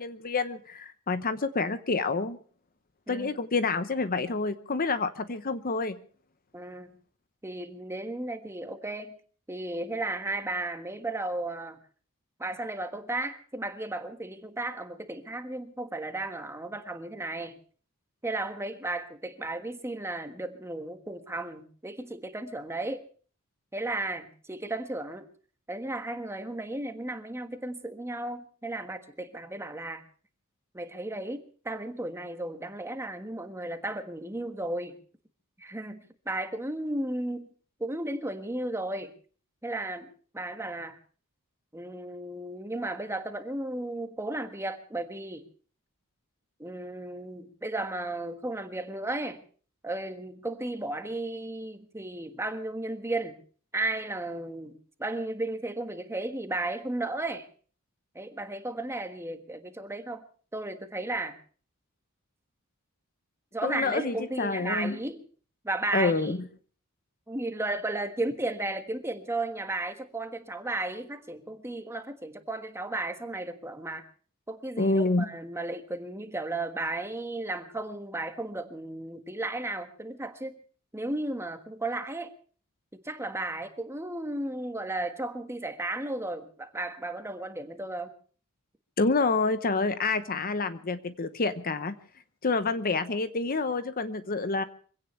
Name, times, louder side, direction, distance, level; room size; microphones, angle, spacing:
voice 1, 0.0-2.4 3.1-6.0 63.6-65.0 65.9-66.4 74.8-75.3 89.0-91.9 92.4-94.6, left 3 dB, 40° left, 0.9 m, -28 dB
voice 2, 6.5-6.9 7.4-9.2 9.5-11.8 12.4-17.6 18.2-23.0 23.7-25.3 25.7-30.0 30.7-35.0 35.6-37.5 37.8-39.1 39.6-41.0 41.7-45.4 46.6-49.4 49.8-53.4 53.7-57.5 58.1-60.2 60.5-61.4 63.5-65.2 65.6-66.3 67.3-74.1 74.5-80.6 80.9-82.3 82.9-88.1, right 2 dB, 10° right, 1.5 m, -34 dB
24.5 x 17.0 x 3.3 m
head